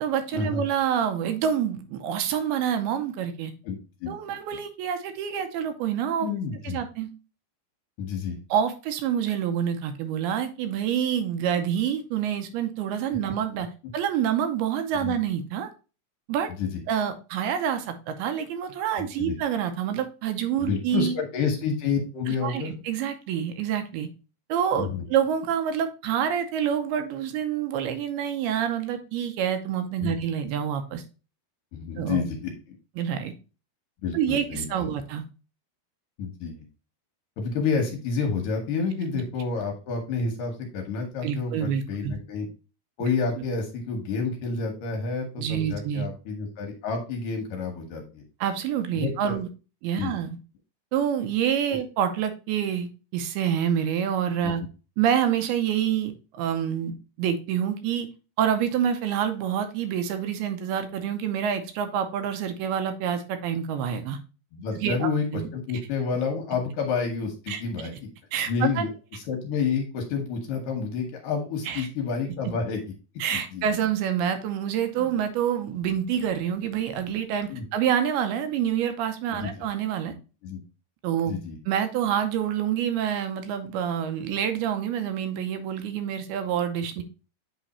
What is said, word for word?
तो बच्चों हाँ, ने हाँ। बोला एकदम ऑसम बना है मॉम करके। जी, तो जी। मैं बोली कि अच्छा ठीक है चलो कोई ना ऑफिस हुँ, लेके जी। जाते हैं। जी, जी। ऑफिस में मुझे लोगों ने खा के बोला कि भई गधी तूने इसमें थोड़ा-सा नमक डाल मतलब नमक बहुत ज़्यादा जी, नहीं था बट जी, जी। अ, खाया जा सकता था लेकिन वो थोड़ा जी, जी। अजीब लग रहा था मतलब खजूर बिल्कुल की उसका टेस्ट ही चेंज हो गया होगा। Right, exactly, exactly. तो हुँ, हुँ। लोगों का मतलब खा रहे थे लोग बट उस दिन बोले कि नहीं यार मतलब ठीक है तुम अपने घर ही ले जाओ वापस। तो जी, जी। राइट, तो बिल्कुल ये सही किस्सा बात। हुआ था। जी। कभी-कभी ऐसी चीज़ें हो जाती है ना कि देखो आप तो अपने हिसाब से करना चाहते हो बिल्कुल, बट कहीं बिल्कुल, न कहीं कोई बिल्कुल। आके ऐसी कोई गेम खेल जाता है तो जी, तब जाके जी। आपकी जो सारी आपकी गेम खराब हो जाती है। एब्सोल्युटली बट और या जी, तो तो ये पॉटलक के किस्से हैं मेरे और हुँ, हुँ। मैं हमेशा यही अम, देखती हूँ कि और अभी तो मैं फ़िलहाल बहुत ही बेसब्री से इंतज़ार कर रही हूँ कि मेरा एक्स्ट्रा पापड़ और सिरके वाला प्याज का टाइम कब आएगा? बस क्योंकि मैं भी अब वही क्वेश्चन पूछने वाला हूँ, अब कब आएगी उस चीज़ की बारी? पता यही नहीं सच में यही क्वेश्चन पूछना था मुझे कि अब उस चीज़ की बारी कब आएगी? जी। कसम से मैं तो मुझे तो मैं तो विनती कर रही हूँ कि भई अगली टाइम हुँ, अभी आने वाला है, अभी न्यू ईयर पास में आ रहा जी, है तो जी। आने वाला है। जी, तो जी, जी। मैं तो हाथ जोड़ लूँगी, मैं मतलब अ, लेट जाऊँगी मैं ज़मीन पे ये बोल के कि मेरे से अब और डिश नहीं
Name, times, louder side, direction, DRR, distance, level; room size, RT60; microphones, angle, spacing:
voice 1, 0.0-3.5 4.1-6.3 6.6-7.1 8.5-13.7 13.9-15.7 16.3-16.5 16.9-21.1 22.3-24.1 24.5-31.0 32.0-32.2 33.0-33.3 34.1-35.3 41.2-42.2 45.4-46.1 48.4-49.5 49.8-50.4 50.9-54.6 55.0-58.1 58.4-64.2 64.7-65.5 67.5-67.6 68.3-68.9 71.7-71.9 73.2-80.1 81.0-81.3 81.7-87.0, right 9 dB, 80° right, 8 dB, 2.6 m, -27 dB
voice 2, 3.6-4.1 6.2-6.8 8.0-8.4 15.0-15.1 16.6-16.7 19.0-19.4 20.6-22.7 24.7-25.0 30.0-30.1 31.7-32.8 34.0-34.9 36.2-36.6 37.4-42.5 43.0-48.2 48.9-49.4 50.0-50.1 51.7-51.8 54.4-54.6 64.5-67.9 68.5-72.8 73.3-73.8 75.0-75.1 77.5-77.6 79.4-79.5 80.1-80.2 80.4-80.6 81.3-81.6, left 5 dB, 65° left, 3 dB, 2.4 m, -29 dB
8.0 x 3.4 x 4.1 m, 0.33 s
omnidirectional pair, 4.6 m